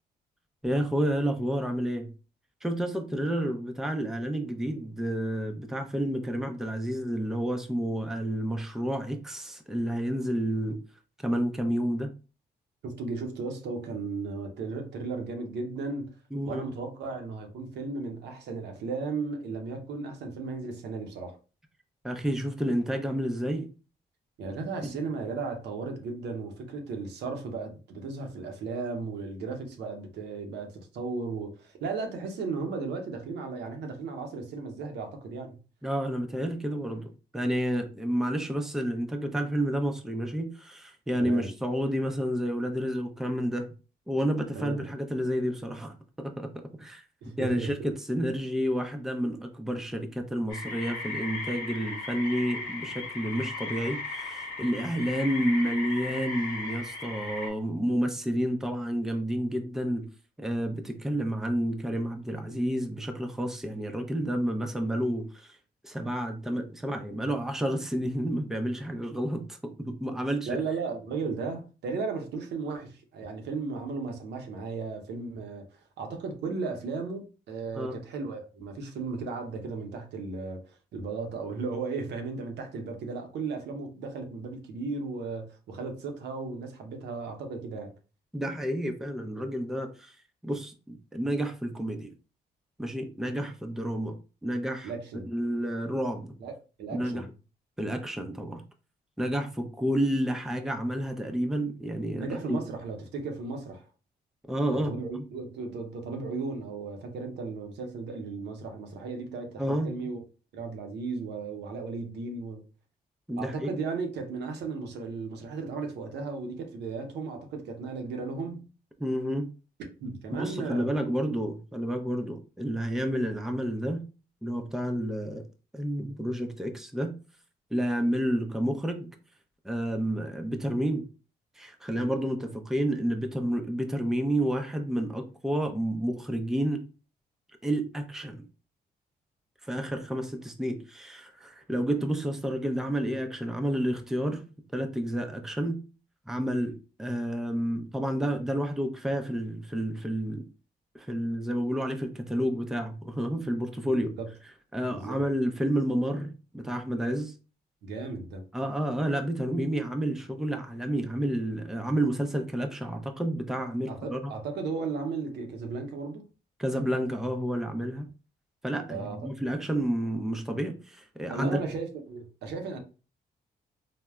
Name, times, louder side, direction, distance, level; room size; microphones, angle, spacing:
voice 1, 0.6-2.1 2.6-10.8 11.2-12.1 16.3-16.7 22.0-23.7 24.8-24.9 35.8-43.7 44.1-46.5 46.8-47.0 47.4-60.1 60.4-65.6 65.8-70.6 77.8-78.0 88.3-90.2 90.4-92.1 92.8-94.2 94.4-94.9 95.3-96.3 96.9-97.2 97.8-98.6 99.2-102.6 104.5-104.9 109.6-110.1 113.3-113.7 119.0-119.5 120.4-124.0 124.4-125.4 125.7-127.2 127.7-129.1 129.6-131.0 131.6-136.8 137.6-138.5 139.6-144.4 144.7-145.8 146.3-150.4 150.9-154.1 154.7-157.3 158.5-164.3 166.6-168.1 168.6-171.6, equal, ahead, 0.5 m, -30 dB
voice 2, 12.8-16.1 16.5-21.4 24.4-35.6 41.2-41.5 44.5-44.9 47.2-47.9 70.5-75.7 76.0-87.9 94.8-95.3 96.4-97.3 102.2-103.9 104.7-110.2 110.5-112.7 113.4-118.6 119.8-120.9 154.0-154.3 154.9-155.2 157.8-158.4 163.9-166.2 168.9-169.3 171.3-172.8, right 4 dB, 80° right, 0.6 m, -35 dB
sound 1, 50.5-57.5, left 3 dB, 55° left, 1.0 m, -36 dB
3.4 x 2.0 x 2.2 m
cardioid pair, 70°, 17 cm